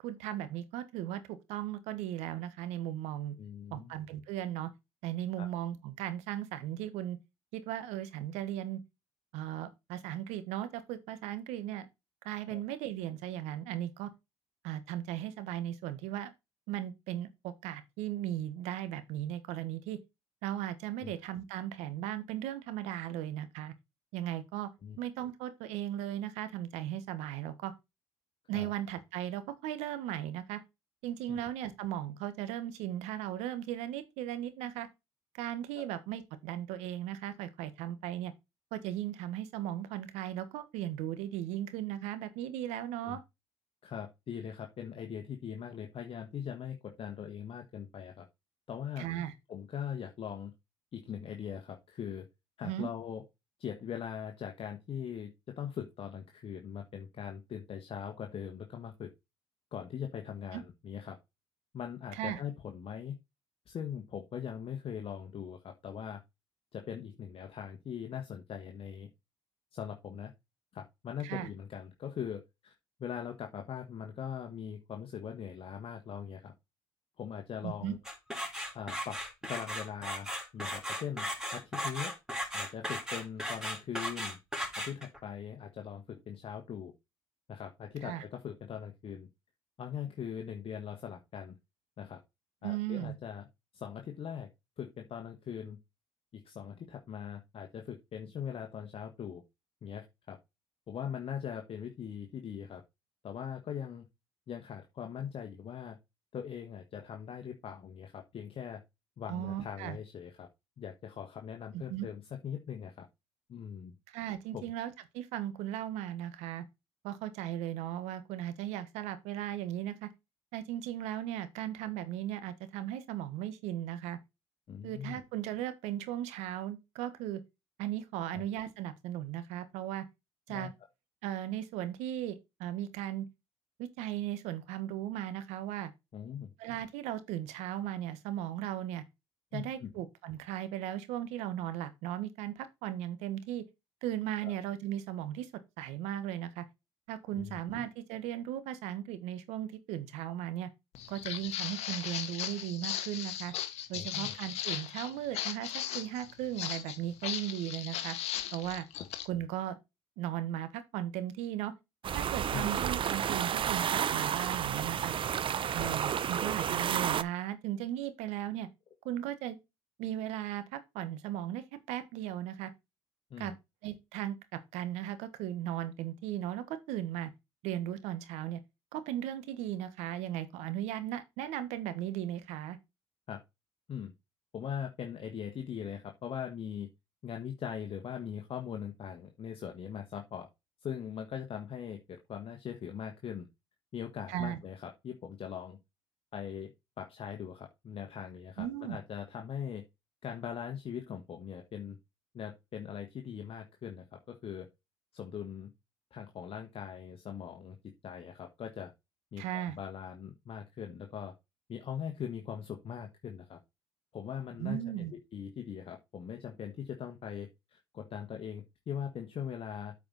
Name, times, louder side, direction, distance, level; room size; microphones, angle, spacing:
voice 1, 0.0-3.3 3.7-4.7 5.0-7.2 7.5-8.8 9.3-11.9 12.2-14.1 14.6-16.3 16.7-20.0 20.4-23.7 24.1-24.7 25.0-27.7 28.5-30.6 31.0-34.9 35.3-38.3 38.7-43.2 49.0-49.3 52.6-52.9 60.5-60.6 62.1-62.4 71.2-71.5 77.6-78.0 88.0-88.2 92.6-93.2 109.3-110.0 111.7-112.1 114.1-116.6 117.0-120.1 120.5-124.2 124.8-127.4 127.8-130.0 130.5-130.7 131.2-133.3 133.8-135.9 136.6-139.0 139.5-143.6 144.0-145.5 145.8-146.6 147.1-150.7 151.1-153.5 153.9-158.2 158.5-158.8 159.2-159.8 160.2-161.7 162.1-165.1 165.7-168.7 169.0-169.6 170.0-172.7 173.4-173.5 173.8-177.3 177.6-178.6 178.9-182.8 194.3-194.6 198.6-199.0 209.4-209.8 214.6-215.1, right 12 dB, 85° right, 1.2 m, -37 dB
voice 2, 3.4-3.9 5.4-5.5 12.5-12.6 21.0-21.1 24.8-25.0 28.5-28.7 31.3-31.4 35.7-35.8 43.0-43.2 43.8-48.3 48.7-49.1 49.5-50.5 50.9-52.2 52.6-53.2 53.6-59.1 59.7-61.2 61.7-63.2 63.7-66.2 66.7-69.1 69.7-70.3 70.7-72.7 73.0-76.5 77.2-78.0 78.7-79.2 79.5-81.3 81.5-82.1 82.5-84.4 84.8-86.9 87.5-89.3 89.8-91.5 92.0-92.2 92.6-93.5 93.7-94.5 94.8-95.8 96.3-99.4 99.8-100.4 100.9-102.8 103.2-104.0 104.5-106.0 106.3-108.8 109.2-110.5 110.8-113.1 113.5-113.9 114.5-114.6 124.7-125.2 128.3-128.5 130.5-130.7 136.1-136.5 139.5-139.9 144.4-144.5 147.3-147.8 153.9-154.4 162.5-162.7 165.8-165.9 173.3-173.6 183.3-183.4 183.9-184.1 184.5-186.9 187.2-190.5 190.8-193.5 193.9-195.8 196.3-196.7 197.0-199.8 200.2-202.0 202.3-204.7 205.1-205.7 206.1-208.9 209.3-211.3 211.7-213.6 214.1-219.9, left 8 dB, 55° left, 1.3 m, -41 dB
sound 1, 78.1-85.2, equal, 5° right, 3.9 m, -37 dB
Walk footsteps, 151.0-159.3, left 11 dB, 75° left, 1.1 m, -37 dB
sound 2, 162.0-167.2, right 9 dB, 50° right, 0.6 m, -31 dB
8.5 x 4.8 x 4.0 m
supercardioid pair, 60°, 11 cm